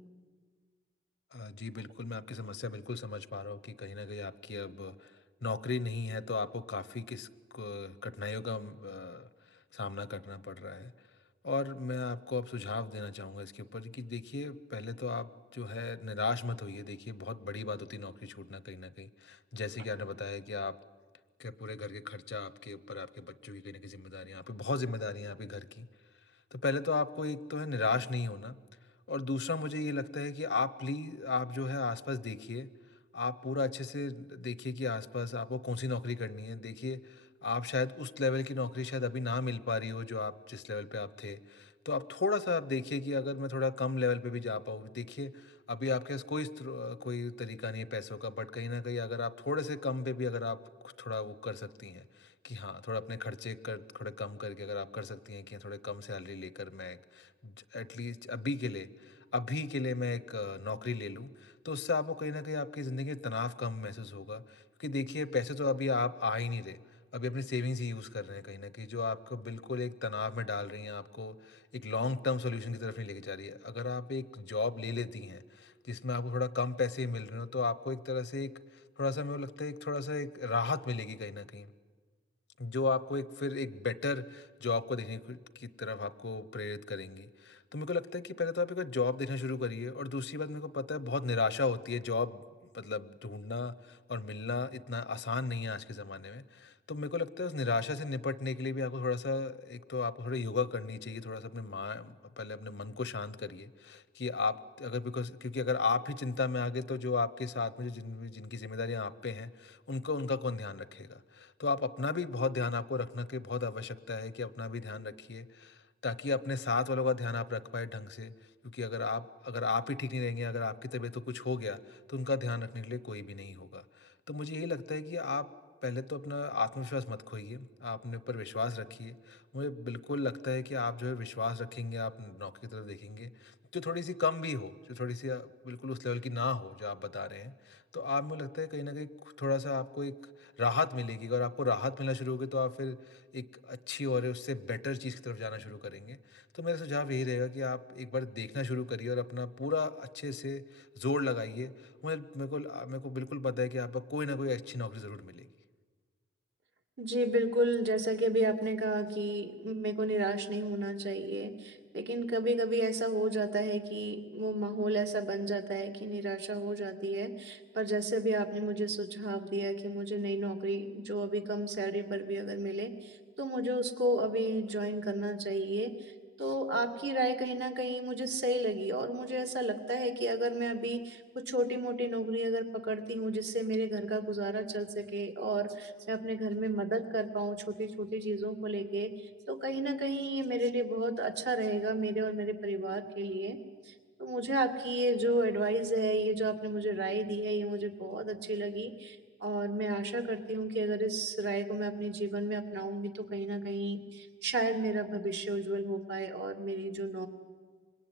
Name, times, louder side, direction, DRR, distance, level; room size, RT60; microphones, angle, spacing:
voice 1, 1.3-5.1 5.4-7.3 7.5-9.3 9.7-10.9 11.4-20.7 21.4-25.9 26.5-28.6 29.1-32.7 33.1-50.6 51.0-66.8 67.1-78.5 79.0-81.7 82.6-92.4 92.7-118.3 118.7-125.5 125.8-139.1 139.4-155.5, left 3 dB, 85° left, 17 dB, 0.8 m, -35 dB
voice 2, 157.0-176.1 176.4-189.1 189.5-193.6 193.9-194.0 194.2-207.3, right 1 dB, 75° right, 4 dB, 2.2 m, -32 dB
25.5 x 22.0 x 9.5 m, 1.5 s
head